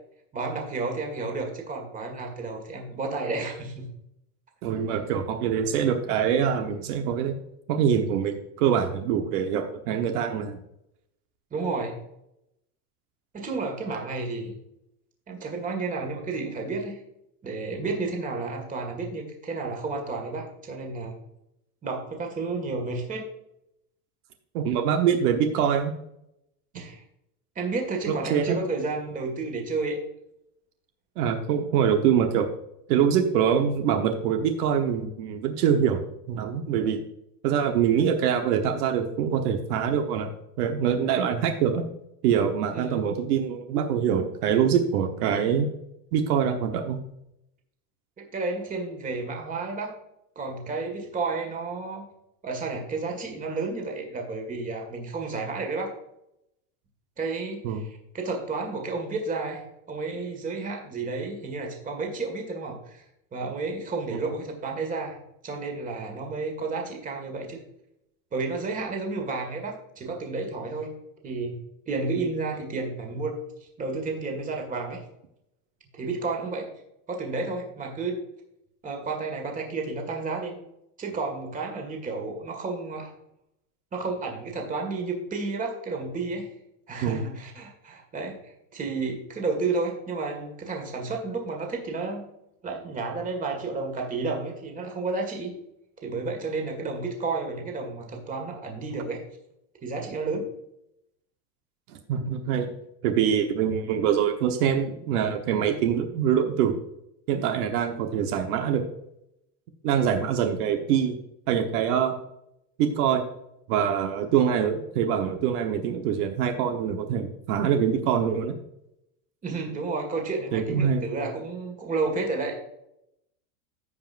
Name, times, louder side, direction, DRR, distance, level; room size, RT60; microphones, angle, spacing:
voice 1, 0.3-3.8 11.5-12.0 13.3-14.6 15.3-17.0 17.4-21.2 21.8-23.3 26.7-27.0 27.6-30.0 42.7-43.0 48.2-49.9 50.4-52.0 52.4-55.9 57.2-63.0 63.3-65.2 65.4-67.6 68.3-70.9 71.2-71.6 71.9-73.4 73.8-75.0 75.9-76.7 77.1-78.2 78.8-80.6 81.0-83.1 83.9-86.5 86.9-92.3 92.6-95.5 96.0-99.2 99.8-100.5 119.4-122.6, right 3 dB, 15° right, 2 dB, 1.8 m, -31 dB
voice 2, 4.6-7.3 7.7-10.6 24.5-25.9 28.1-28.6 31.2-32.5 32.9-36.0 36.3-37.0 37.4-40.3 40.6-41.8 42.2-45.7 46.1-47.0 57.6-57.8 87.0-87.2 101.9-102.7 103.0-106.7 107.3-108.8 109.8-111.2 111.5-112.1 112.8-113.2 113.7-118.6 120.5-121.0, right 8 dB, 65° right, 5 dB, 1.3 m, -24 dB
15.0 x 5.2 x 2.6 m, 0.81 s
supercardioid pair, 160°, 47 cm